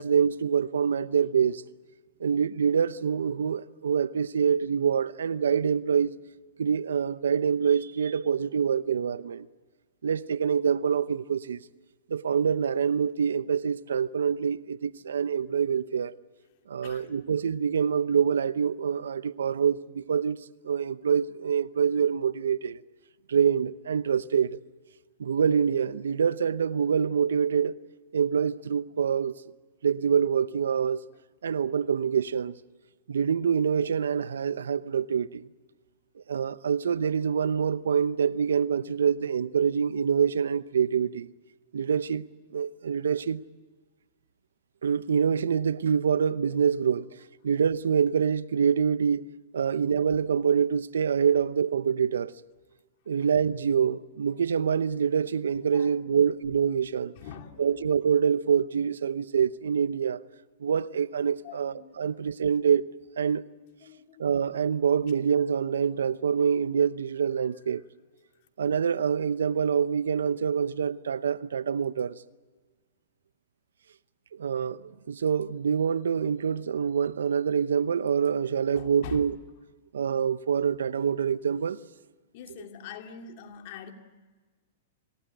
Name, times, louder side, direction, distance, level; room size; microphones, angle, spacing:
voice 1, 0.0-1.6 2.2-6.2 6.6-9.5 10.0-11.6 12.1-16.1 16.7-20.4 20.6-22.8 23.3-24.6 25.2-27.8 28.1-29.3 29.8-31.0 31.4-32.5 33.1-35.5 36.3-41.3 41.7-42.3 42.5-43.4 44.8-47.1 47.4-52.3 53.1-57.1 57.6-60.2 60.6-62.8 63.2-63.4 64.2-67.8 68.6-72.2 74.4-79.3 79.9-81.8, right 7 dB, 85° right, 0.8 m, -26 dB
voice 2, 16.8-17.2 53.2-53.3 55.7-56.3 57.2-58.0 61.4-61.9 63.8-64.3 78.7-79.2 82.3-83.9, left 8 dB, 55° left, 2.8 m, -45 dB
26.5 x 17.0 x 9.1 m
hypercardioid pair, 130°, 0 cm